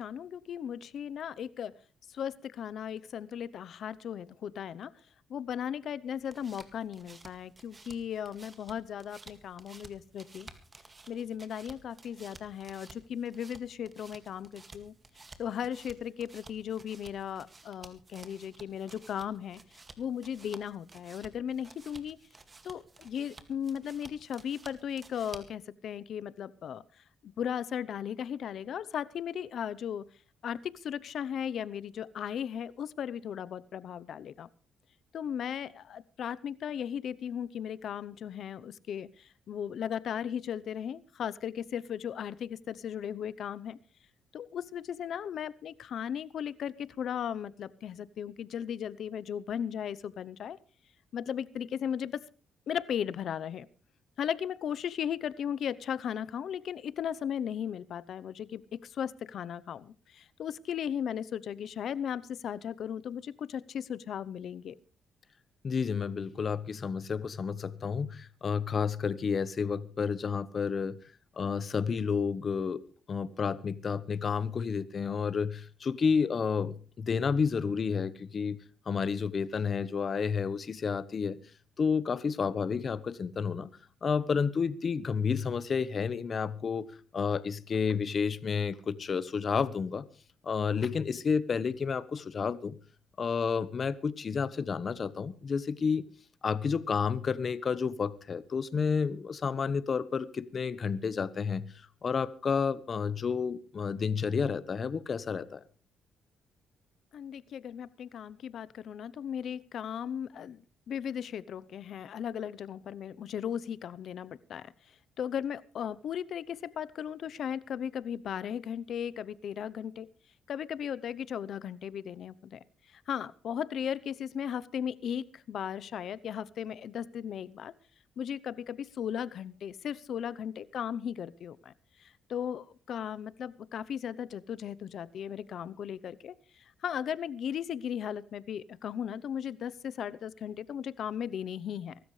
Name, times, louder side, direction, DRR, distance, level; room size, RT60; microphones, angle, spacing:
voice 1, 0.0-1.7 2.1-4.9 5.3-10.5 11.1-14.9 15.4-19.6 20.0-22.2 22.6-26.8 27.2-30.0 30.4-34.5 35.1-43.8 44.3-50.6 51.1-52.2 52.7-53.7 54.2-64.8 107.1-114.7 115.2-120.1 120.5-122.6 122.9-127.7 128.2-131.7 132.0-142.0, left 9 dB, 65° left, 18 dB, 0.8 m, -36 dB
sound 1, 6.0-25.6, right 3 dB, 25° right, 2.1 m, -54 dB
voice 2, 65.6-71.0 71.4-72.8 73.1-78.6 78.9-81.4 81.8-83.7 84.0-86.8 87.1-90.0 90.4-92.7 93.2-96.0 96.4-101.7 102.0-105.6, left 6 dB, 45° left, 16 dB, 1.1 m, -30 dB
24.0 x 13.0 x 3.3 m, 0.37 s
cardioid pair, 90°, 0 cm